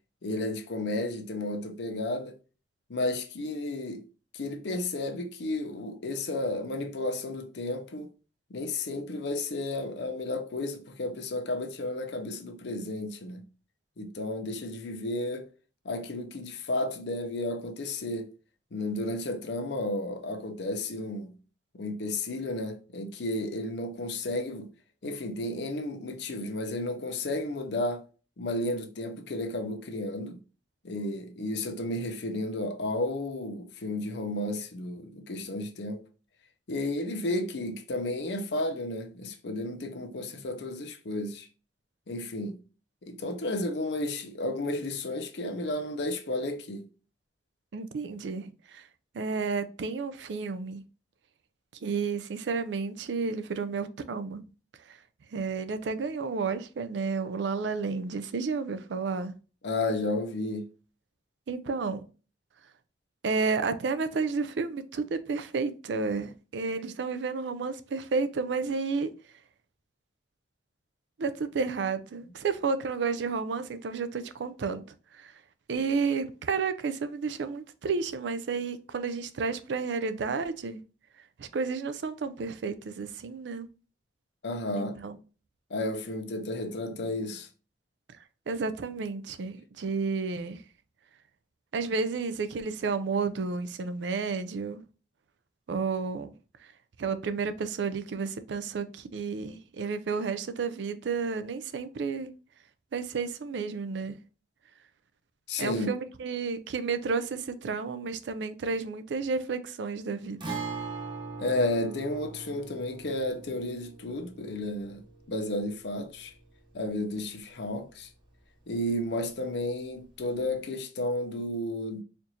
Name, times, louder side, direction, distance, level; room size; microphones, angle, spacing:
voice 1, 0.2-2.3 2.9-4.0 4.3-8.1 8.5-13.4 14.0-15.5 15.8-18.3 18.7-21.3 21.7-24.7 25.0-28.0 28.4-30.4 30.8-36.0 36.7-41.5 42.1-42.6 43.0-46.9 59.6-60.7 84.4-85.0 85.7-87.5 105.5-105.9 111.4-115.0 115.3-116.3 116.7-118.1 118.7-122.0, left 1 dB, 70° left, 0.6 m, -32 dB
voice 2, 47.7-48.8 49.1-50.8 51.8-54.4 54.9-55.0 55.3-59.3 61.5-62.0 63.2-69.1 71.2-74.8 75.2-75.3 75.7-80.8 81.4-83.7 84.7-85.2 88.5-90.6 91.7-94.8 95.7-96.3 97.0-102.3 102.9-104.2 105.6-110.4, right 4 dB, 75° right, 0.4 m, -31 dB
Guitar, 110.4-118.0 118.3-118.4 120.4-120.5, right 4 dB, 25° right, 1.0 m, -41 dB
4.3 x 2.5 x 2.8 m
head